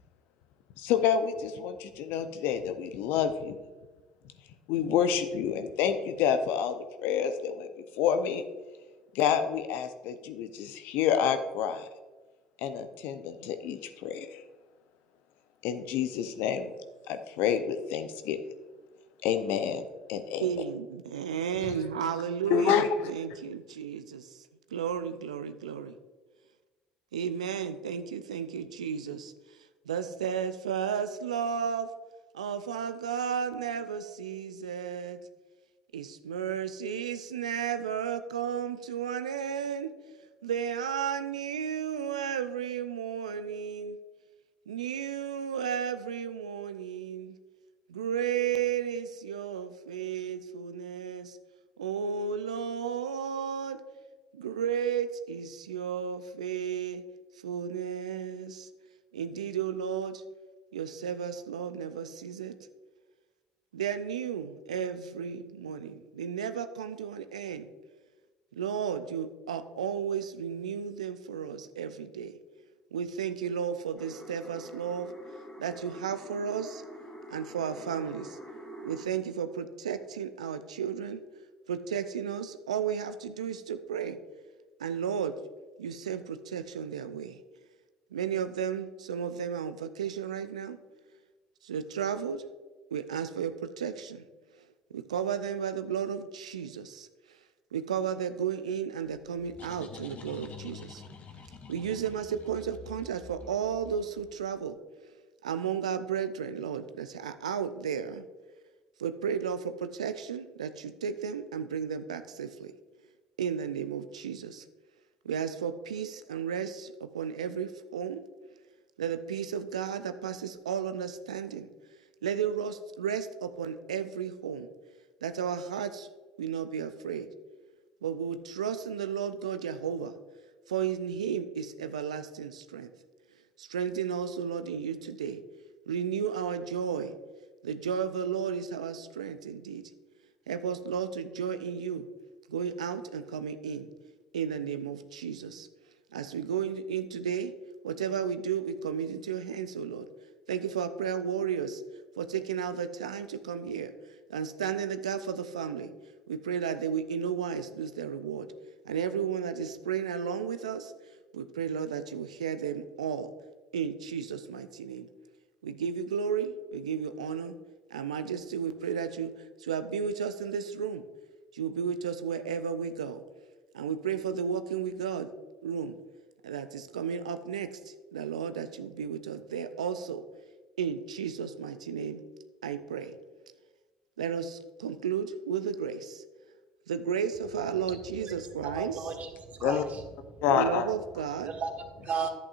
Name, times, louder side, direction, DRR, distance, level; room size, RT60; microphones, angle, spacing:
voice 1, 0.8-3.6 4.7-7.7 8.0-8.4 9.1-11.9 12.6-14.4 15.6-16.7 17.1-18.4 19.2-19.8 20.1-20.5 22.5-22.9 189.6-189.8 190.4-190.9, left 8 dB, 70° left, 10 dB, 0.6 m, -28 dB
voice 2, 20.4-24.4 24.7-26.0 27.1-29.3 29.9-31.9 32.3-35.2 35.9-39.9 40.4-44.0 44.7-47.3 47.9-51.4 51.8-53.8 54.3-57.0 57.4-58.7 59.1-60.2 60.7-62.5 63.7-67.7 68.5-72.4 72.9-75.1 75.6-76.8 77.3-78.4 78.8-81.2 81.7-84.2 84.8-85.3 85.8-87.4 88.1-90.8 91.6-92.4 92.9-94.2 94.9-97.1 97.7-101.0 101.7-104.7 105.4-108.2 109.0-112.7 113.4-114.6 115.2-118.2 119.0-121.7 122.2-124.7 125.2-126.1 126.4-127.3 128.0-130.1 130.7-132.9 133.6-135.4 135.9-137.2 137.6-139.8 140.5-142.1 142.5-143.9 144.3-145.7 146.1-147.5 147.8-150.1 150.5-151.8 152.2-155.9 156.3-158.5 158.8-160.9 161.3-163.3 163.7-165.1 165.6-167.5 167.9-171.0 171.5-173.2 173.7-175.3 175.6-175.9 176.4-180.2 180.8-182.2 182.6-183.2 184.2-186.2 186.9-189.0 190.5-191.5, right 7 dB, 90° right, 10 dB, 0.3 m, -33 dB
sound 1, 74.0-79.1, right 1 dB, 20° left, 2.0 m, -46 dB
sound 2, 99.1-104.6, left 5 dB, 45° left, 0.9 m, -48 dB
voice 3, 188.6-190.4 191.5-191.7 192.1-192.3, right 6 dB, 45° right, 6 dB, 1.2 m, -35 dB
11.0 x 8.3 x 2.5 m, 1.3 s
hypercardioid pair, 60°, 4 cm